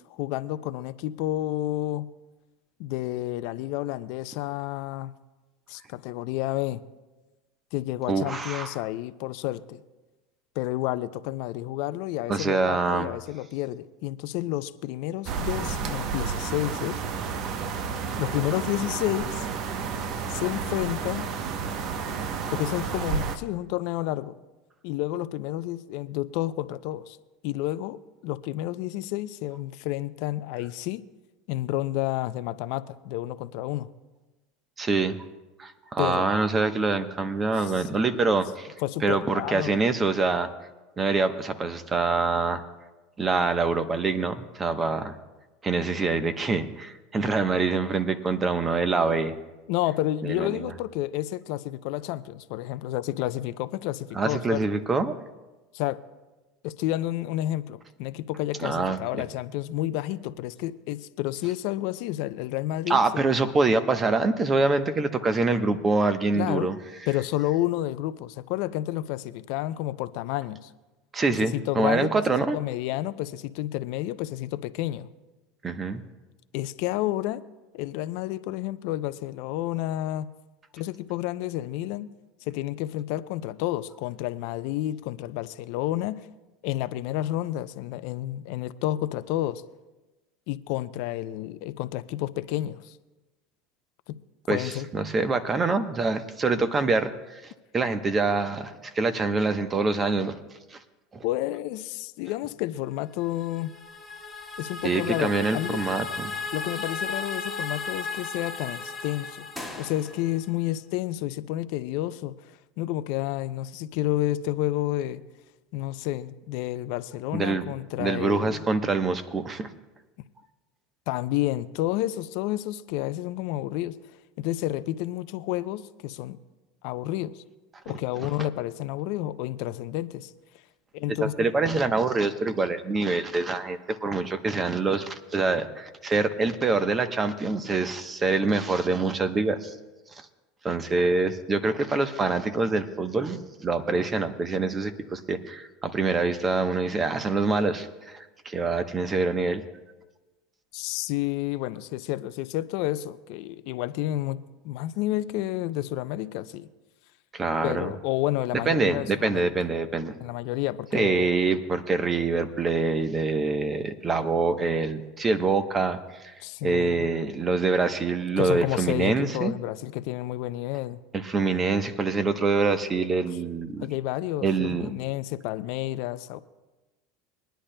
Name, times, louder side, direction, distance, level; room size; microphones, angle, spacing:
voice 1, 0.1-2.1 2.8-5.1 5.7-6.8 7.7-9.8 10.6-17.0 18.2-19.5 20.3-21.3 22.5-24.4 24.8-27.2 27.4-31.0 31.5-33.9 36.0-36.3 37.6-38.2 38.8-39.8 49.7-54.6 55.7-56.0 56.6-63.3 66.3-66.7 67.1-70.7 71.4-72.1 72.5-75.1 76.5-77.4 77.7-80.3 80.7-82.1 82.4-86.3 86.6-89.6 90.5-93.0 94.1-94.2 94.5-94.9 101.2-103.7 104.6-105.8 106.5-109.5 109.8-115.2 115.7-118.6 121.1-124.0 124.4-126.4 126.8-127.4 127.9-130.3 130.9-131.5 150.7-154.4 154.6-156.7 157.6-159.5 160.2-161.3 166.4-167.1 168.4-171.0 173.8-176.4, left 15 dB, 70° left, 0.4 m, -30 dB
voice 2, 8.1-8.7 12.3-13.2 34.8-35.2 35.6-38.7 39.0-40.5 41.0-42.6 43.2-45.1 45.6-49.3 50.2-50.7 54.2-55.1 58.6-59.0 62.9-66.8 71.1-72.6 75.6-76.0 94.5-97.4 97.7-100.3 100.7-100.8 101.1-101.2 104.8-106.3 117.3-117.7 118.0-119.7 128.2-128.3 131.2-139.8 140.2-140.3 140.6-147.9 148.1-149.6 157.3-157.9 158.5-160.1 160.9-166.0 166.2-166.3 166.6-169.5 171.1-173.9 174.4-174.9, right 3 dB, 25° right, 0.9 m, -25 dB
sound 1, 15.3-23.4, right 5 dB, 55° right, 0.8 m, -31 dB
sound 2, 103.3-110.4, left 4 dB, 10° left, 1.4 m, -35 dB
sound 3, 105.8-106.7 109.6-110.6, left 1 dB, 10° right, 1.9 m, -43 dB
24.5 x 10.0 x 2.2 m
supercardioid pair, 105°, 0 cm